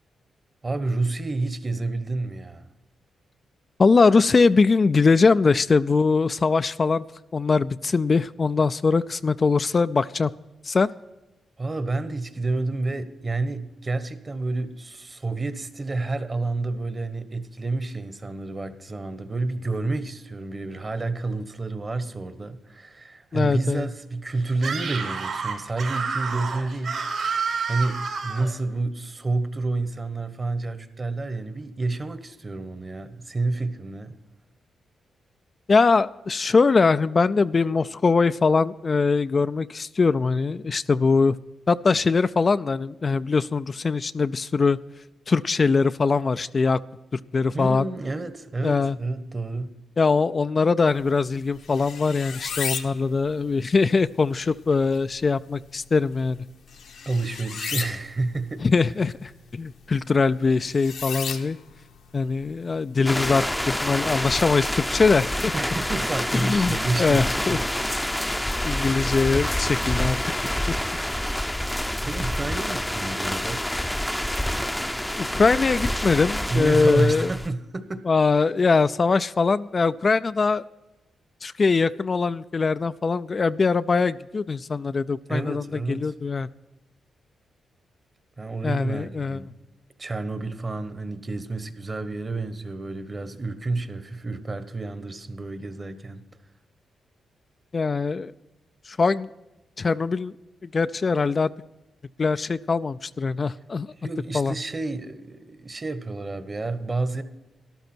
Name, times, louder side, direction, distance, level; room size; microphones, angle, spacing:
voice 1, 0.6-2.7 11.6-34.1 47.5-49.7 57.0-58.7 65.5-67.7 72.0-73.6 76.5-78.0 85.3-86.1 88.4-89.5 90.0-96.2 104.0-107.2, right 3 dB, 35° right, 1.3 m, -29 dB
voice 2, 3.8-7.0 7.3-10.3 10.6-10.9 23.3-23.9 35.7-41.4 41.7-44.8 45.3-46.8 47.1-47.8 48.6-49.0 50.0-56.4 58.6-61.6 62.1-65.5 66.3-67.6 68.6-70.8 75.2-77.3 78.1-80.6 81.4-86.5 88.6-89.5 97.7-98.3 98.9-99.3 99.8-100.3 100.6-101.5 102.2-103.9 104.3-104.5, left 4 dB, 40° left, 0.4 m, -22 dB
Screaming, 24.5-28.5, right 5 dB, 75° right, 3.5 m, -29 dB
sound 1, 50.9-64.4, left 6 dB, 80° left, 1.1 m, -38 dB
sound 2, 63.0-77.5, left 1 dB, 5° left, 0.7 m, -27 dB
13.5 x 12.0 x 4.4 m
cardioid pair, 65°, 0 cm